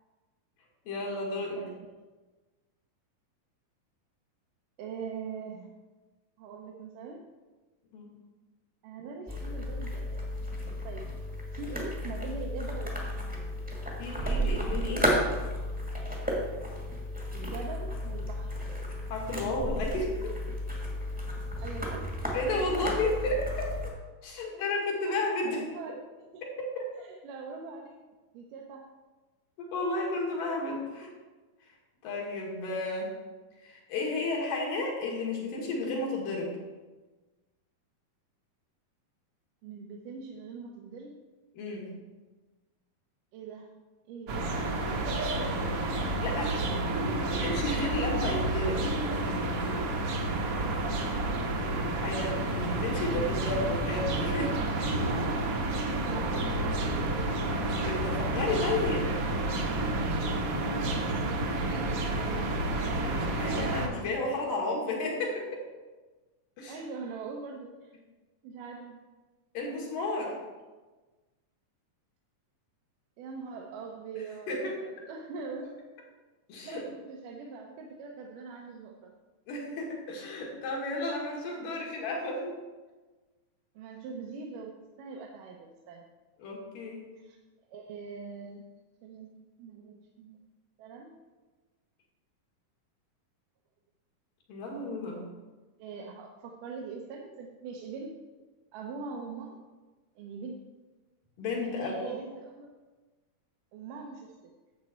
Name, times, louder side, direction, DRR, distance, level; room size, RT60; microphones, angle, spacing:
voice 1, 0.9-1.6 7.9-8.1 14.0-15.1 19.1-20.3 22.3-23.8 24.2-25.6 26.6-26.8 29.7-31.1 32.0-33.1 33.6-36.5 41.5-42.0 46.2-46.7 47.0-48.8 49.2-50.0 52.0-54.9 57.8-59.1 63.0-65.5 66.6-66.8 69.5-70.3 74.5-74.8 76.5-76.8 79.5-82.6 86.4-87.0 94.5-95.2 101.4-102.2, left 2 dB, 80° left, -1 dB, 3.7 m, -32 dB
voice 2, 1.6-1.9 4.8-5.8 6.4-7.2 8.8-10.3 10.8-11.1 11.5-13.2 17.3-18.6 21.6-22.1 22.6-22.7 24.4-24.8 25.5-26.0 26.3-26.4 27.0-28.0 28.3-28.8 39.6-41.2 43.3-43.8 44.1-45.1 46.4-47.4 48.6-49.0 56.1-57.4 60.7-62.8 66.7-67.9 68.4-69.0 73.2-75.7 76.6-79.1 83.8-86.0 87.2-87.4 87.7-88.7 89.0-90.4 90.8-91.2 95.8-98.2 98.7-99.6 100.2-100.7 101.6-102.7 103.7-104.3, right 4 dB, 75° right, 0 dB, 2.4 m, -42 dB
sound 1, 9.3-23.9, equal, 5° right, 1.0 m, -33 dB
sound 2, 44.3-63.9, right 2 dB, 60° right, 1.6 m, -30 dB
11.5 x 7.4 x 4.4 m, 1.3 s
omnidirectional pair, 3.9 m